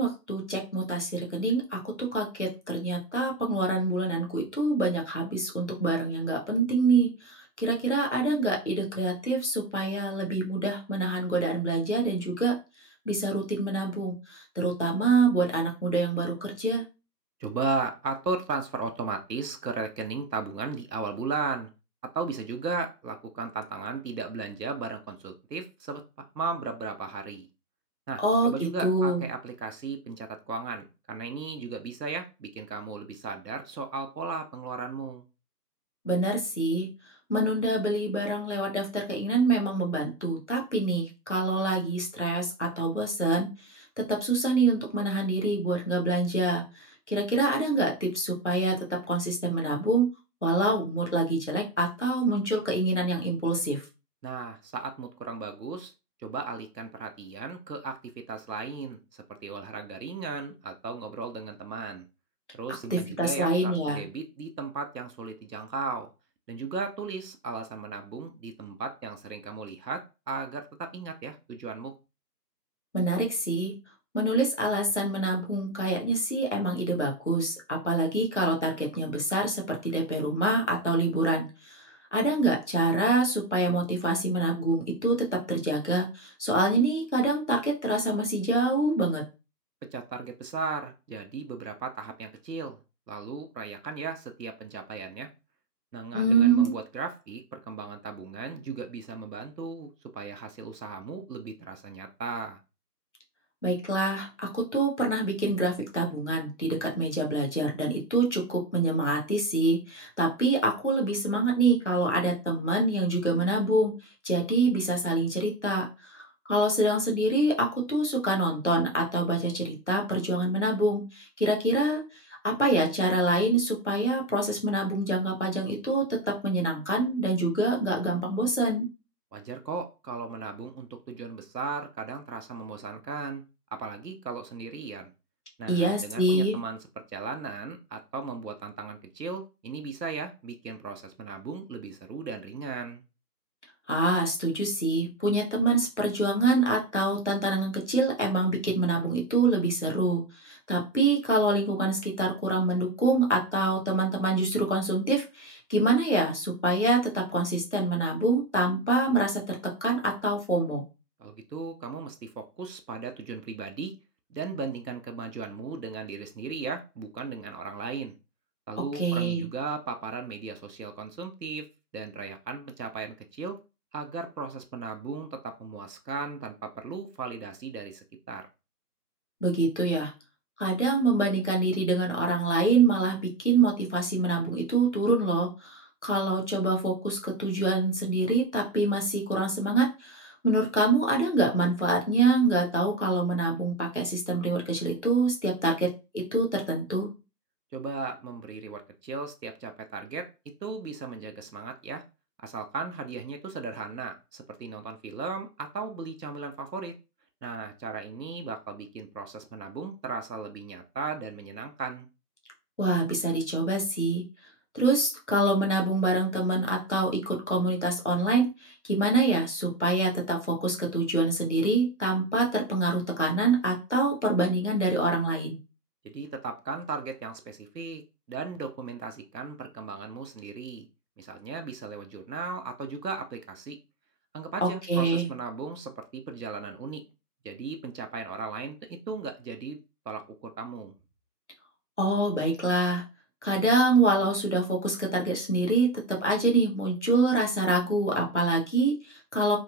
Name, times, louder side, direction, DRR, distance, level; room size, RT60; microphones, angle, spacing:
voice 1, 0.0-12.5 13.1-16.8 28.2-29.2 36.0-36.9 37.3-48.8 49.1-50.1 50.4-53.8 62.9-64.0 72.9-73.8 74.1-81.8 82.1-85.2 85.5-89.2 96.1-96.8 103.6-113.9 114.2-122.0 122.3-128.9 135.7-136.6 143.9-159.5 159.8-160.8 169.0-169.5 179.4-180.1 180.6-195.9 196.1-197.1 212.8-214.2 214.7-225.6 234.6-235.3 242.0-243.0 243.4-249.6, right 2 dB, 45° left, 1 dB, 0.5 m, -26 dB
voice 2, 17.4-21.7 22.1-26.0 26.3-27.5 28.1-35.2 54.2-55.9 56.2-58.0 58.3-62.0 62.5-66.1 66.5-71.9 89.9-92.8 93.1-95.3 95.9-102.6 129.3-133.4 133.7-135.1 135.6-136.8 137.1-143.0 161.2-163.9 164.3-168.1 168.7-171.7 171.9-173.6 173.9-178.5 197.7-200.3 200.6-202.0 202.4-206.9 207.4-212.1 226.0-228.0 228.3-230.9 231.2-233.8 234.3-237.0 237.4-239.8 240.1-240.9, right 4 dB, 75° right, 6 dB, 0.6 m, -36 dB
2.8 x 2.2 x 2.6 m, 0.29 s
figure-of-eight pair, 170°, 50 cm